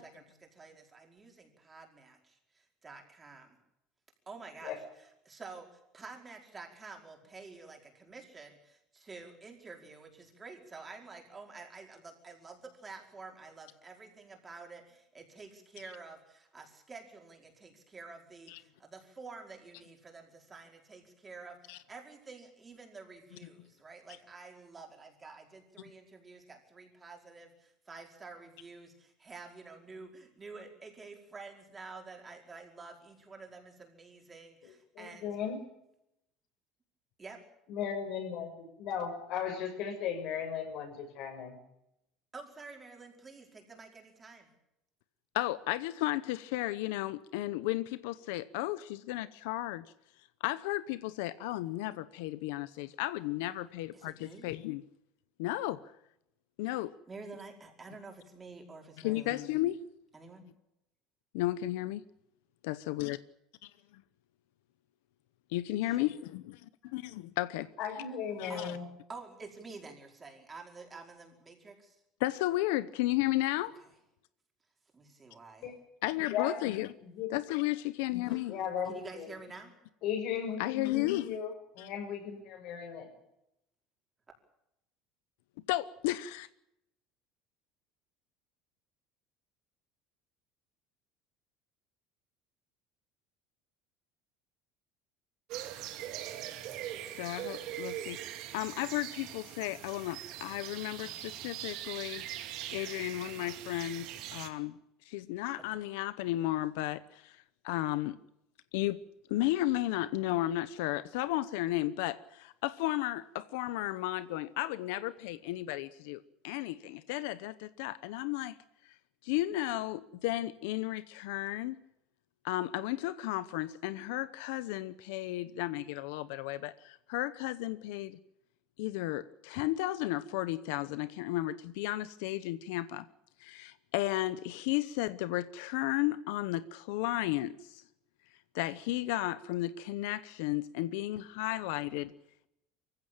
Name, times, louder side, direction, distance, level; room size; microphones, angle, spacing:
voice 1, 0.0-3.6 4.3-35.3 37.2-37.4 42.3-44.5 53.9-54.5 57.1-59.4 60.1-60.5 65.8-66.1 68.5-72.0 74.9-75.7 78.2-78.5 78.9-79.7, right 4 dB, 15° right, 5.0 m, -49 dB
voice 2, 34.9-35.6 37.7-41.6 67.8-68.8 75.6-75.7 76.3-76.6 77.0-77.4 78.5-79.3 80.0-83.1, left 8 dB, 55° left, 6.2 m, -36 dB
voice 3, 45.3-49.9 50.4-54.8 55.4-55.8 56.6-56.9 59.0-59.8 61.3-62.0 62.6-63.2 65.5-67.7 68.4-68.7 72.2-73.8 76.0-76.9 77.3-78.5 80.6-81.4 81.8-81.9 85.7-86.5 97.1-102.2 102.7-104.8 105.0-108.2 108.7-109.0 109.3-118.6 119.2-121.8 122.4-128.2 128.8-133.1 133.4-137.8 138.5-142.1, left 16 dB, 90° left, 0.8 m, -34 dB
sound 1, 95.5-104.5, right 12 dB, 60° right, 2.6 m, -42 dB
23.5 x 16.0 x 8.9 m
cardioid pair, 145°, 0 cm